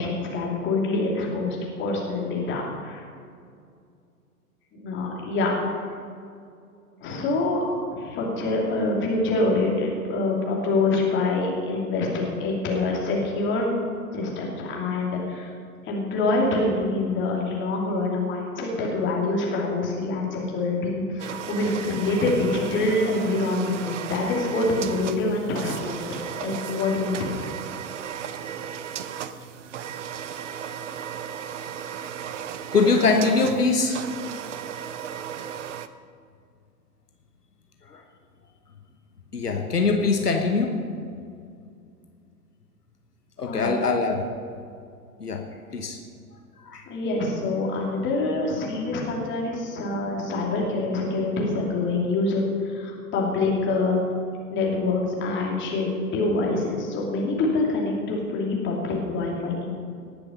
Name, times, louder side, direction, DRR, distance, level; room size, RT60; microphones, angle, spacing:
voice 1, 0.0-3.0 4.7-5.6 7.0-13.7 14.1-15.5 15.9-27.3 43.4-43.7 46.9-54.0 54.5-59.8, left 2 dB, 25° left, -2 dB, 2.9 m, -25 dB
sound 1, 21.2-35.9, right 8 dB, 50° right, 0.7 m, -35 dB
voice 2, 32.7-34.0 37.9-38.0 39.3-40.9 43.4-44.2 45.2-46.0 46.6-46.9, left 4 dB, 75° left, 3 dB, 1.3 m, -23 dB
18.5 x 6.8 x 5.5 m, 2.3 s
figure-of-eight pair, 105°, 47 cm